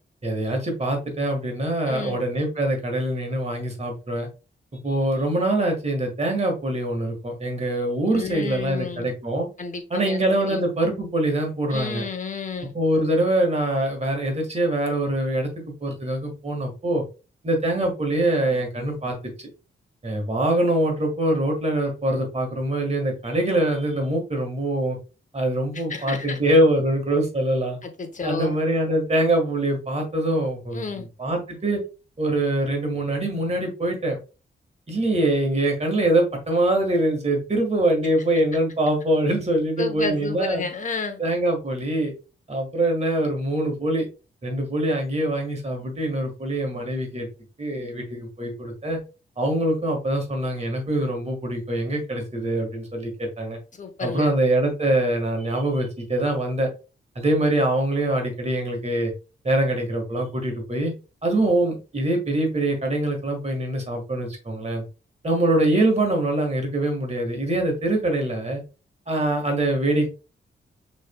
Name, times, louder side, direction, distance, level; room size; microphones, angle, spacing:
voice 1, 0.2-4.3 4.7-9.5 9.9-12.0 12.7-17.0 17.4-19.2 20.0-25.0 25.3-27.8 28.2-31.8 32.2-34.2 34.9-40.6 41.2-42.1 42.5-44.1 44.4-47.3 47.6-49.0 49.4-53.6 54.0-56.7 57.1-59.1 59.4-60.9 61.2-64.8 65.2-68.6 69.1-70.1, right 1 dB, 35° right, 1.6 m, -24 dB
voice 2, 1.9-2.2 8.1-9.1 9.6-10.6 11.7-12.7 25.7-26.4 27.8-28.6 30.7-31.1 39.8-41.2 53.8-54.3, left 4 dB, 40° left, 0.9 m, -31 dB
6.2 x 3.3 x 2.2 m
cardioid pair, 85°, 20 cm